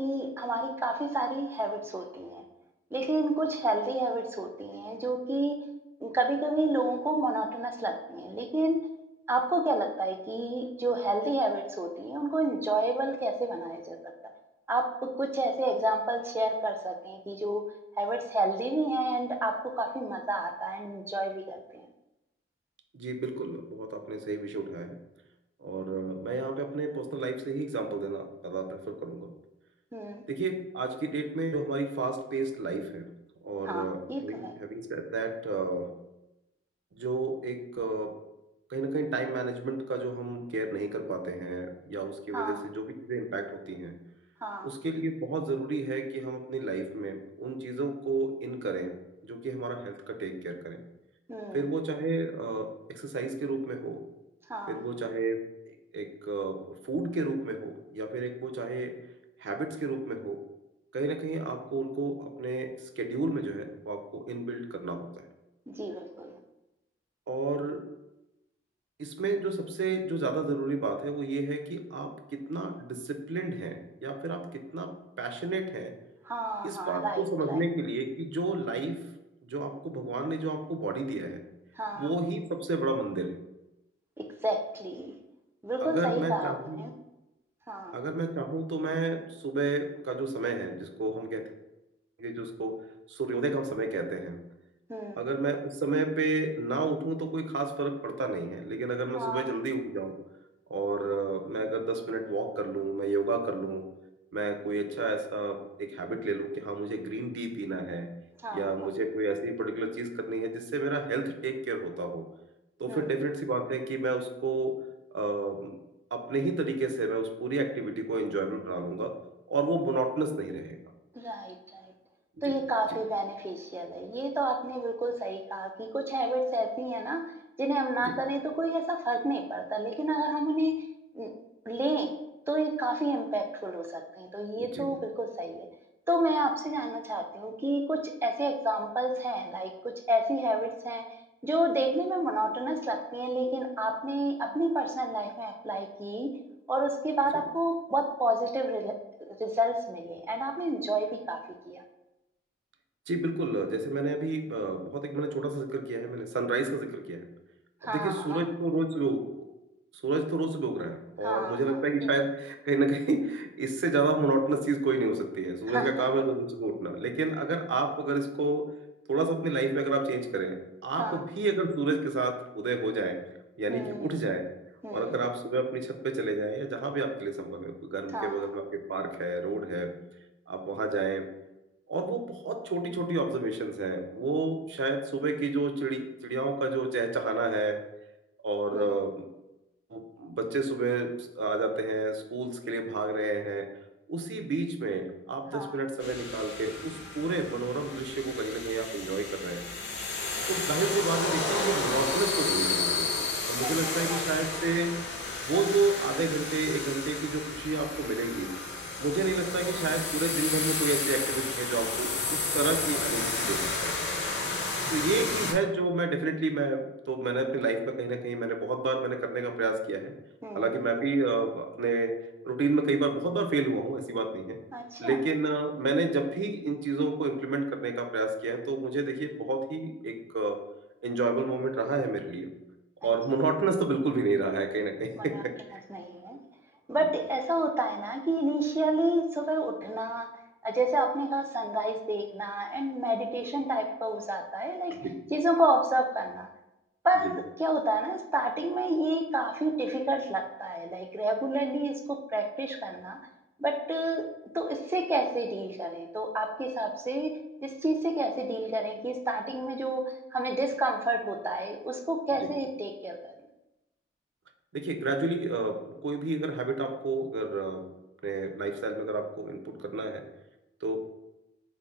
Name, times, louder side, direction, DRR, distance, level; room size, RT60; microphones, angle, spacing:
voice 1, 0.0-2.4 2.9-5.6 6.0-8.8 9.3-14.0 14.7-14.8 15.2-17.6 18.0-21.8 29.9-30.2 33.7-34.5 42.3-42.6 44.4-44.7 51.3-51.6 54.5-54.8 65.8-66.4 76.3-77.6 81.8-82.1 84.4-85.1 85.6-86.5 86.8-86.9 87.7-87.9 94.9-95.2 99.1-99.5 108.4-108.7 112.9-113.0 121.2-121.9 122.4-127.2 127.6-130.7 131.1-131.3 131.7-132.1 132.5-135.7 136.1-139.7 140.1-141.0 141.4-146.3 146.7-148.9 149.2-151.4 151.7-151.8 157.8-158.4 161.2-161.6 165.7-166.1 171.0-171.2 173.7-174.0 174.8-175.1 178.1-178.5 188.7-189.0 195.5-195.8 203.6-204.4 214.6-215.2 220.4-220.7 224.7-225.2 235.2-235.4 235.9-236.4 236.9-240.3 240.6-245.0 245.3-246.5 247.0-251.9 252.3-253.2 253.6-254.2 254.5-257.3 257.6-263.3, right 1 dB, 15° right, 4 dB, 0.3 m, -30 dB
voice 2, 22.9-24.9 25.6-29.3 30.3-33.1 33.4-35.9 36.9-38.1 38.7-43.9 44.6-48.9 49.3-50.8 51.5-54.0 54.7-55.4 55.9-56.6 56.9-58.9 59.4-60.4 60.9-62.7 63.0-65.2 67.3-67.8 69.0-75.9 76.6-79.0 79.5-81.4 82.0-83.3 85.8-86.9 87.9-91.4 92.2-92.7 93.1-94.4 95.2-100.2 100.7-103.9 104.3-108.1 108.5-112.2 112.8-114.7 115.1-115.8 116.1-119.1 119.5-120.8 122.4-122.6 128.0-128.1 134.5-134.9 153.1-157.2 157.8-159.5 160.0-168.6 169.1-173.2 173.6-174.4 174.9-180.0 180.5-181.3 181.9-187.8 188.4-189.3 189.9-193.7 194.1-199.7 200.5-203.1 203.4-205.0 205.5-208.5 209.0-214.0 214.9-220.1 220.5-222.1 222.4-224.6 225.0-230.6 231.0-232.5 233.0-235.5 245.0-245.2 247.2-247.3 262.4-262.5 264.7-267.8 268.2-270.2 270.8-271.0, right 3 dB, 90° right, 6 dB, 0.4 m, -30 dB
sound 1, 196.0-215.5, left 3 dB, 70° left, 0.6 m, -32 dB
3.6 x 2.1 x 3.8 m, 0.93 s
head